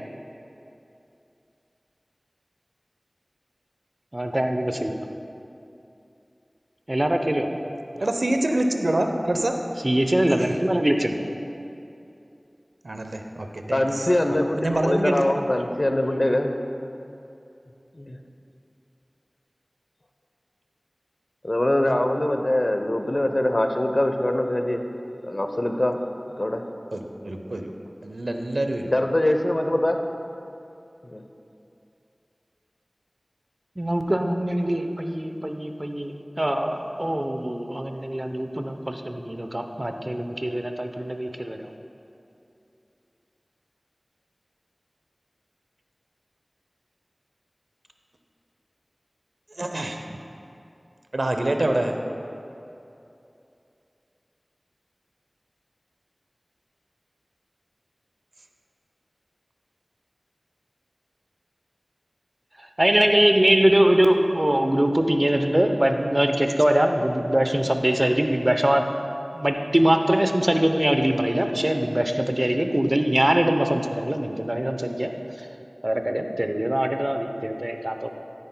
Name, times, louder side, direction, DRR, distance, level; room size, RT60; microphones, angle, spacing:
voice 1, 4.1-5.0 6.9-7.5 7.9-8.1 9.8-11.3 33.8-41.7 51.6-51.8 62.8-68.9 69.3-75.1 75.4-75.5 75.8-78.1, right 1 dB, 35° right, 6 dB, 0.6 m, -22 dB
voice 2, 8.0-9.6 10.3-10.6 12.8-14.1 14.6-15.3 26.9-27.7 28.0-28.9 49.6-50.0 51.1-52.0, right 1 dB, 80° right, 4 dB, 0.6 m, -26 dB
voice 3, 13.7-16.5 17.9-18.2 21.4-24.8 25.2-26.0 26.4-26.6 28.9-30.0 31.0-31.2, left 1 dB, 45° left, 5 dB, 0.6 m, -23 dB
13.0 x 9.6 x 2.2 m, 2.8 s
wide cardioid pair, 45°, 0 cm